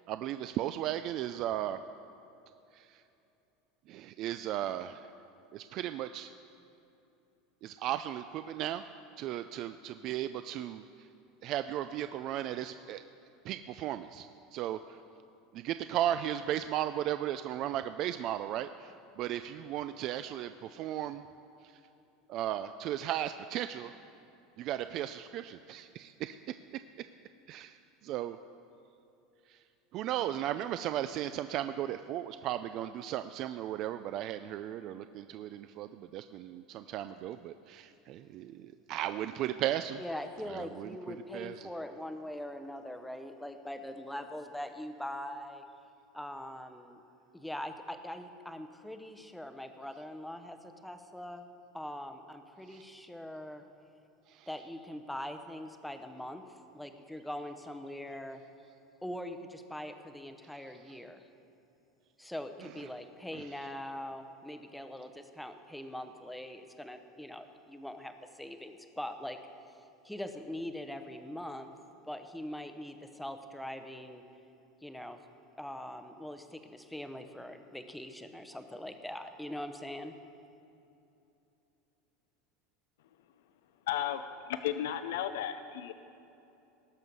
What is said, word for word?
I believe it's Volkswagen is uh is uh is pretty much it's optional equipment now to to to be able to have your vehicle run at its at peak performance. So you get the car, here's base model, whatever, it's going to run like a base model, right? But if you want it to actually perform uh, to its highest potential, you got to pay a subscription. So who knows? And I remember somebody saying some time ago that Ford was probably going to do something similar or whatever, but I hadn't heard or looked into it any further. But that's been some time ago. But hey, I wouldn't put it past them. Yeah, I feel I like you would pay for it one way or another, right? Like by the level that you buy. Um, yeah, I, I, I, I'm pretty sure my brother-in-law has a Tesla. Um, I'm pretty sure that you can buy things by the month. Like if you're going somewhere, or you could just buy it for the entire year. So it could be like pay now, maybe get a little discount, pay monthly. It's gonna, you know, you won't have the savings. But like, he doesn't need it every month, but he might need the self-driving, you know, um, well, he's taking his family for a vacation or something like that. You know what I'm saying? Uh, we did not know that.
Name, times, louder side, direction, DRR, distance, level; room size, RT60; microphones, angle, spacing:
voice 1, 0.1-1.8 2.7-3.0 3.9-5.1 5.5-6.3 7.6-8.8 9.2-10.8 11.4-13.0 13.4-14.3 14.5-15.0 15.5-21.2 22.3-23.9 24.6-26.4 27.5-27.8 28.0-28.4 29.5-29.6 29.9-40.0 40.5-40.9 41.3-41.7 52.7-52.8 54.3-54.5 63.3-63.5, right 12 dB, 45° right, 10 dB, 0.3 m, -36 dB
voice 2, 40.0-45.6 46.1-47.0 47.3-51.5 51.7-53.6 54.5-56.4 56.7-58.4 59.0-61.2 62.2-69.4 70.0-71.7 72.1-74.2 74.8-75.2 75.6-80.1, left 1 dB, 5° left, 7 dB, 0.7 m, -42 dB
voice 3, 83.9-85.9, left 10 dB, 85° left, 10 dB, 0.5 m, -34 dB
19.0 x 6.3 x 5.4 m, 2.8 s
supercardioid pair, 140°, 0 cm